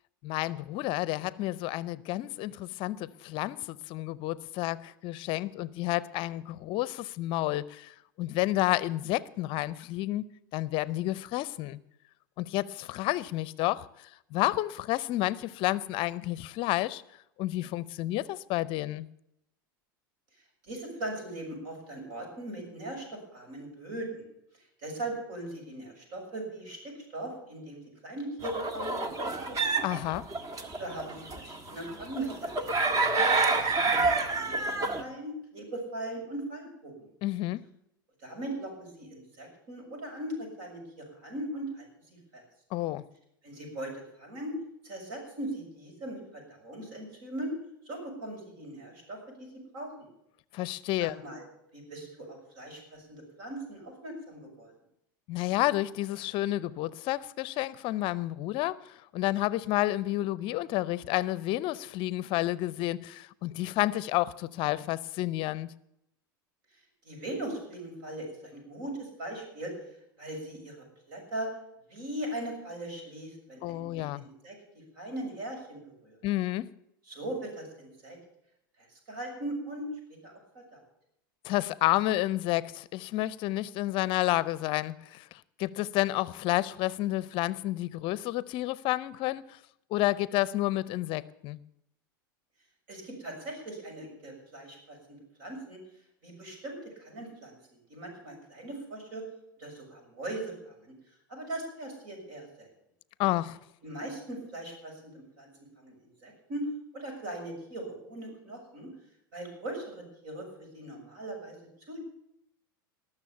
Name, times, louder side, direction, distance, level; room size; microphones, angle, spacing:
voice 1, 0.2-10.2 10.5-11.8 12.4-17.0 17.4-19.1 29.8-30.2 37.2-37.6 42.7-43.0 50.5-51.2 55.3-65.7 73.6-74.2 76.2-76.7 81.4-89.6 89.9-91.6 103.2-103.6, left 16 dB, 50° left, 0.6 m, -30 dB
voice 2, 20.6-24.2 24.8-29.7 30.8-32.7 33.5-37.1 38.2-42.4 43.4-44.6 44.8-47.5 47.8-50.1 51.0-51.5 51.7-54.7 67.0-69.7 70.2-71.5 71.9-76.2 77.1-78.2 78.9-80.8 92.9-95.8 96.2-99.3 99.6-100.9 101.3-102.7 103.8-105.5 105.8-106.7 106.9-108.9 109.3-111.6 111.9-112.0, right 1 dB, 65° right, 6.6 m, -40 dB
sound 1, 28.4-35.0, right 3 dB, 30° right, 1.6 m, -28 dB
19.5 x 7.0 x 7.0 m
hypercardioid pair, 90°, 11 cm